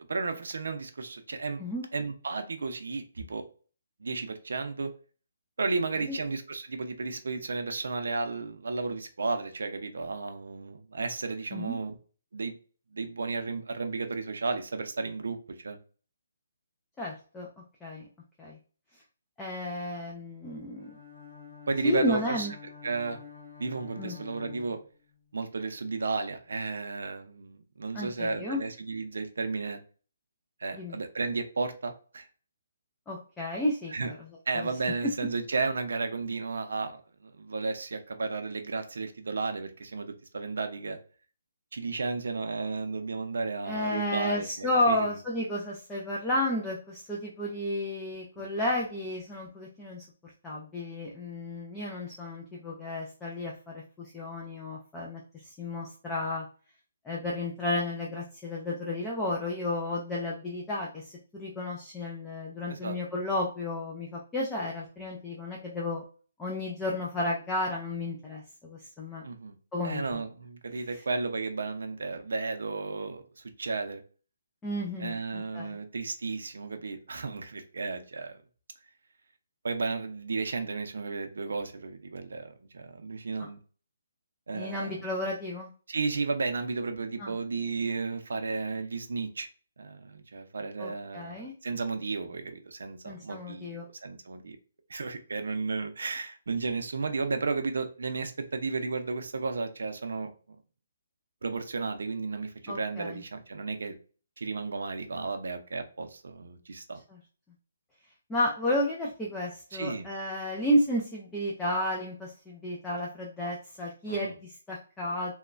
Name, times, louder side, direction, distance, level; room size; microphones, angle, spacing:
voice 1, 0.0-1.6 1.9-3.4 4.0-4.9 5.6-12.0 12.3-12.6 12.9-15.4 15.6-15.8 21.7-22.5 22.8-23.2 23.6-24.8 25.3-29.8 30.6-32.3 33.9-34.1 34.5-41.0 41.7-45.1 48.4-48.5 62.7-63.0 69.2-69.6 69.8-74.0 75.0-78.4 79.6-83.6 84.5-85.0 85.9-89.5 89.8-93.8 94.0-94.6 94.9-100.3 101.4-104.0 104.4-107.0 109.7-110.1 114.1-114.3, right 4 dB, 70° right, 0.5 m, -33 dB
voice 2, 17.0-17.5 17.8-18.1 18.4-18.6 19.4-21.0 21.8-22.5 24.0-24.2 27.9-28.6 30.7-31.0 33.1-34.2 34.5-34.7 35.0-35.1 43.7-50.0 50.4-56.5 57.0-66.0 66.4-69.2 69.7-70.2 70.9-71.0 74.6-75.8 83.4-83.5 84.5-85.7 87.2-87.3 90.8-91.5 93.1-93.9 102.7-103.2 107.1-107.2 108.3-115.3, left 1 dB, 5° left, 0.3 m, -32 dB
Bowed string instrument, 20.7-25.3, left 6 dB, 45° left, 1.1 m, -48 dB
3.0 x 2.1 x 2.4 m
hypercardioid pair, 175°, 0 cm